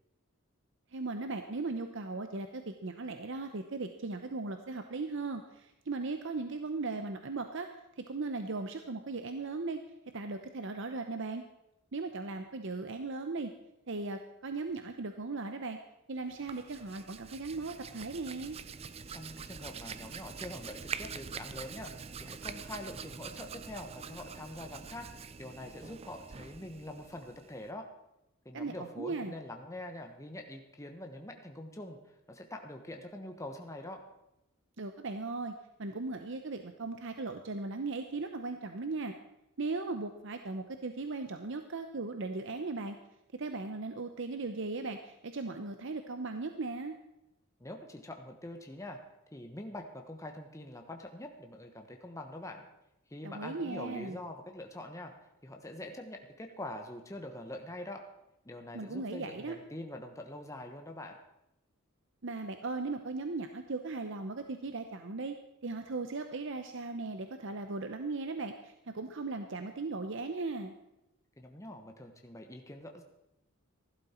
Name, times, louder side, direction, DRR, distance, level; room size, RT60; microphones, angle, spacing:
voice 1, 0.9-7.7 8.0-9.8 10.1-11.4 11.9-13.5 13.9-15.8 16.1-18.6 28.5-29.3 34.8-35.5 35.8-39.1 39.6-43.0 43.4-46.9 53.2-54.2 58.7-59.6 62.2-65.4 65.6-70.7, right 3 dB, 60° right, 7 dB, 0.8 m, -37 dB
Hands, 16.3-27.7, right 6 dB, 30° right, 0.4 m, -45 dB
voice 2, 19.1-21.9 22.2-27.9 28.4-34.0 47.6-49.0 49.3-52.7 53.1-55.1 55.4-58.0 58.4-61.2 71.4-73.0, left 1 dB, 15° left, 3 dB, 1.0 m, -44 dB
15.5 x 12.0 x 4.4 m, 0.89 s
head